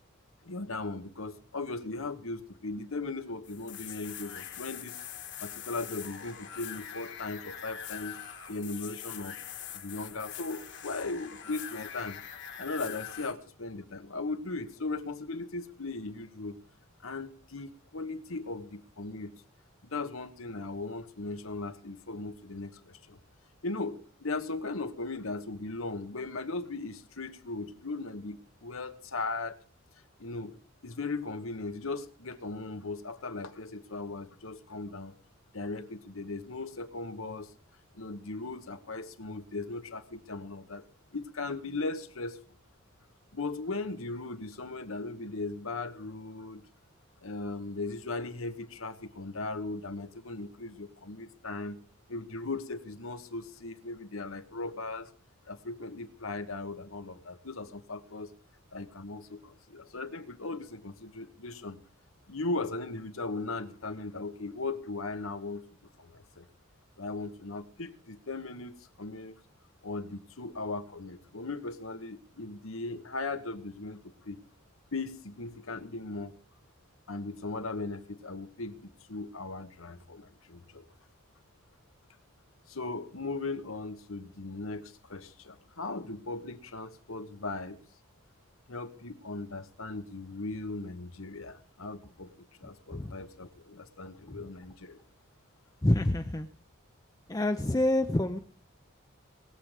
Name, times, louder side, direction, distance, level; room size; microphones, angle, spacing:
voice 1, 0.4-5.0 5.4-8.2 8.5-9.4 9.7-12.2 12.6-16.6 17.0-19.4 19.8-23.2 23.6-29.6 30.2-30.5 30.8-35.1 35.5-37.5 37.9-40.9 41.1-42.4 43.3-46.6 47.2-51.8 52.1-55.1 55.5-58.3 58.7-61.8 62.3-65.6 66.0-66.5 67.0-69.4 69.8-74.4 74.9-76.3 77.1-80.9 82.7-87.8 88.7-95.0, left 3 dB, 80° left, 1.3 m, -38 dB
sound 1, 3.4-13.3, left 9 dB, 55° left, 1.6 m, -43 dB
voice 2, 95.8-96.5 97.3-98.4, left 1 dB, 15° left, 0.6 m, -27 dB
21.0 x 7.7 x 5.0 m
head